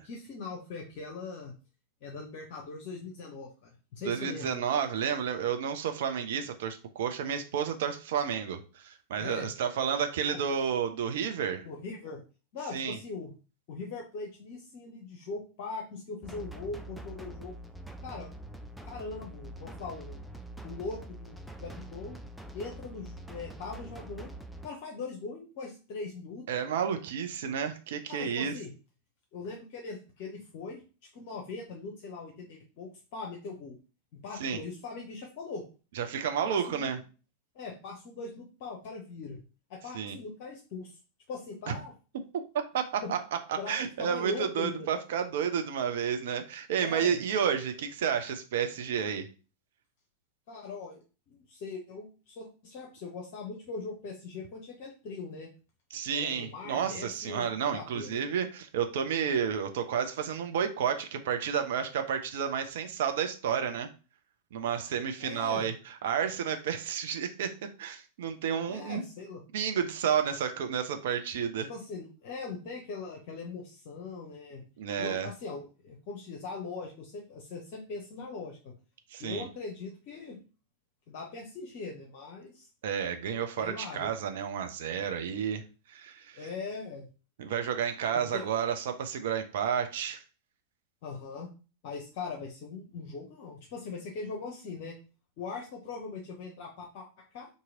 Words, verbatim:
Que final foi aquela é da Libertadores dois mil e dezenove, cara? dois mil e dezenove, lembra? Eu não sou flamenguista, torço pro Coxa, minha esposa torce pro Flamengo. Mas é. Você tá falando aquele do, do River? O River? Não, tipo assim, o, o River Plate nisso ali de jogo, pá, conseguiu fazer um gol, controlou o jogo. Cara, caramba, tô falando, o louco do gol, entra no é, tava jogando, o cara faz dois gols em depois três minutos. É maluquice, né? Que que cara, é tipo isso? Assim, eu lembro que ele, que ele foi, tipo, noventa minutos, sei lá, oitenta e poucos, pá, meteu gol. Empatou, e o Flamengo já falou. Já fica maluco, né? É, passa um, dois minutos, pá, o cara vira. Aí passa um minuto, o cara é expulso. Tipo assim, tá... é muito doido, né? Pra ficar doido de uma vez, né? Ei, mas e, e hoje? O que, que você acha desse P S G aí? Cara, ó, não sei, eu sou certo, eu gostava muito de ver o jogo P S G quando tinha aquele trio, né? Sim, Mar, nossa Messi, senhora, não, inclusive eu tô me, eu tô quase fazendo um boicote, que a partida, acho que é a partida mais sem sal da história, né? Numa semifinal é. aí, Arsenal e P S G, não tem um é, pingo de sal nessa, nessa partida. Tipo assim, é, não tem aquela, aquela emoção, né? É. Eu, assim, ó, como se diz, a lógica, você, você sempre pensa na lógica. Sim. Eu acredito que que dá P S G, né? Mas... É, ganhou fora de casa, né? um a zero aí. É. Vai jogar em casa agora só pra segurar empate. Aham. Uhum. Mas, cara, vai ser um, um jogo não. Tipo assim, vai ser aquele jogo assim, né? O Arsenal provavelmente vai entrar pra atacar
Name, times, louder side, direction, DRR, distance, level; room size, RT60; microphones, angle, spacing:
voice 1, 0.0-1.5 2.0-4.6 9.2-9.5 10.3-10.4 11.6-12.2 12.5-13.3 13.7-17.5 18.0-18.3 18.9-20.2 20.6-22.2 22.5-24.3 24.6-26.4 28.1-28.7 29.3-30.8 31.1-33.8 34.1-35.6 36.4-36.9 37.5-39.4 39.7-41.0 41.3-41.9 43.0-43.1 43.6-44.9 46.8-47.2 50.5-51.0 51.3-55.5 56.1-58.3 65.2-65.7 68.7-69.4 71.7-74.6 75.0-78.7 79.2-80.4 81.1-82.7 83.6-84.1 86.4-87.1 88.1-88.5 91.0-91.5 91.8-95.0 95.4-97.5, left 4 dB, 50° left, 0 dB, 0.7 m, -41 dB
voice 2, 4.0-11.7 12.7-13.0 26.5-28.5 34.4-34.6 36.0-37.0 39.9-40.2 41.7-41.8 42.7-43.2 43.5-49.3 55.9-63.9 64.5-65.7 66.0-67.5 67.8-69.0 69.5-71.7 74.8-75.3 79.1-79.5 82.8-85.6 85.9-86.5 87.4-90.2, right 7 dB, 55° right, 7 dB, 0.5 m, -31 dB
sound 1, 16.2-24.7, right 1 dB, ahead, 0.4 m, -44 dB
2.9 x 2.7 x 3.6 m, 0.34 s
figure-of-eight pair, 90°, 0 cm